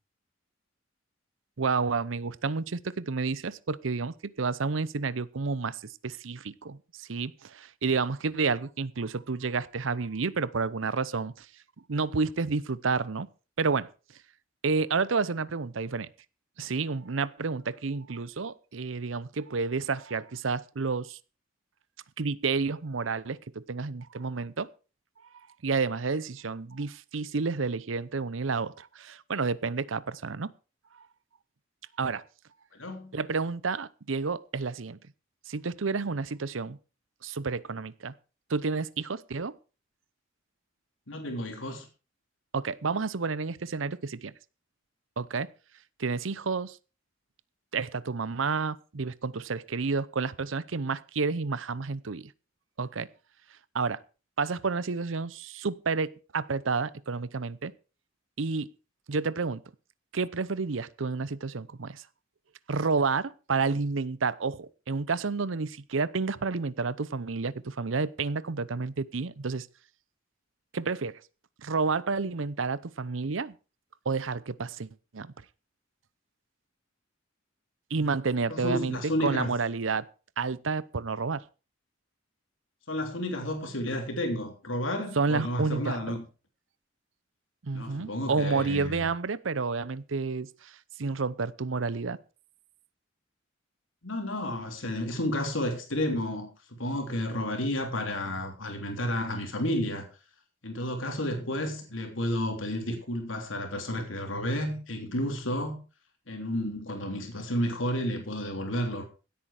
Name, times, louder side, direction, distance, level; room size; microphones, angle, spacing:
voice 1, 1.6-11.5 11.9-13.3 13.6-13.9 14.6-16.1 16.6-21.2 22.2-24.7 25.6-30.5 30.9-31.1 32.0-32.2 33.1-35.0 35.5-36.8 37.2-38.1 38.5-39.6 42.5-44.3 45.2-45.5 46.0-46.8 47.7-52.3 52.8-53.1 53.7-54.0 54.4-57.7 58.4-58.7 59.1-59.6 60.1-62.0 62.7-69.7 70.7-71.2 71.6-73.5 74.0-75.4 77.9-80.1 80.4-81.4 85.2-86.2 87.6-92.2, right 4 dB, 85° right, 0.7 m, -30 dB
voice 2, 32.8-33.1 41.1-41.9 78.5-79.5 82.9-86.2 87.7-89.1 94.0-100.0 100.6-105.8 106.3-109.0, left 1 dB, 85° left, 3.3 m, -31 dB
16.0 x 8.6 x 4.9 m
head